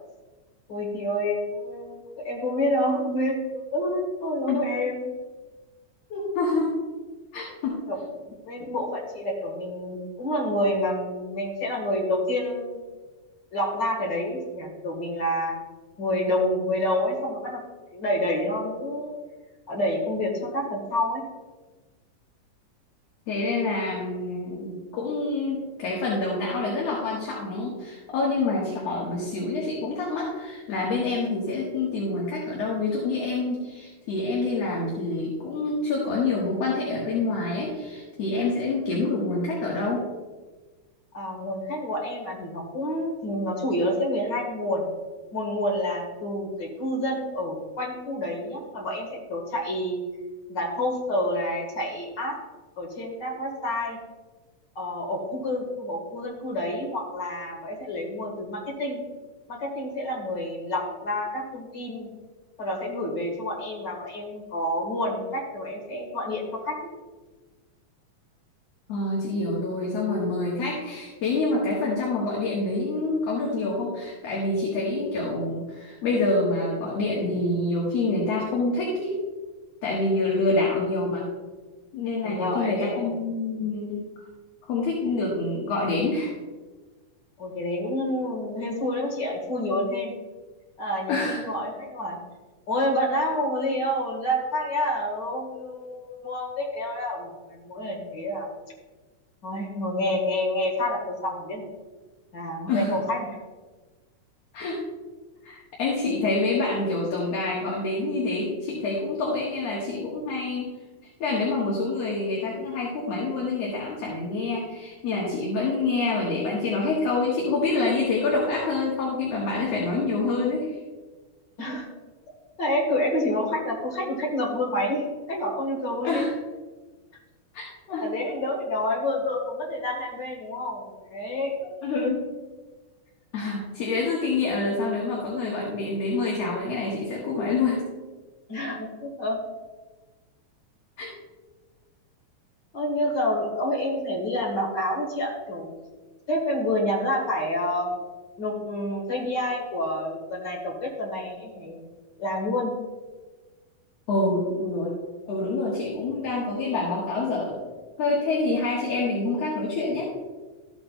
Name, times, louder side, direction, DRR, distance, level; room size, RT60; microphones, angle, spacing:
voice 1, 0.7-5.1 7.9-8.0 8.4-12.8 13.5-15.5 16.0-17.6 17.9-19.1 19.7-21.2 41.1-44.9 45.3-50.0 50.5-52.4 52.8-54.0 54.7-59.0 59.5-62.1 62.6-66.9 80.2-80.4 82.2-83.0 87.4-90.2 90.8-92.2 92.7-98.5 99.4-101.6 102.3-103.4 121.6-121.8 122.6-126.2 128.0-131.6 138.5-139.4 142.7-145.7 146.3-147.9 148.4-151.9 152.2-152.7, left 1 dB, 45° left, 0 dB, 1.7 m, -28 dB
voice 2, 6.1-6.8 7.3-7.8 18.4-18.5 23.3-40.1 68.9-79.1 79.8-81.3 81.9-84.0 84.7-86.3 91.1-91.4 102.7-102.9 104.5-104.8 105.4-110.7 111.2-120.8 126.0-126.3 127.5-128.1 131.8-132.3 133.3-137.8 141.0-141.1 154.1-154.9 155.3-157.6 158.0-160.1, left 3 dB, 60° left, -4 dB, 2.4 m, -27 dB
13.0 x 8.7 x 2.2 m, 1.3 s
omnidirectional pair, 3.5 m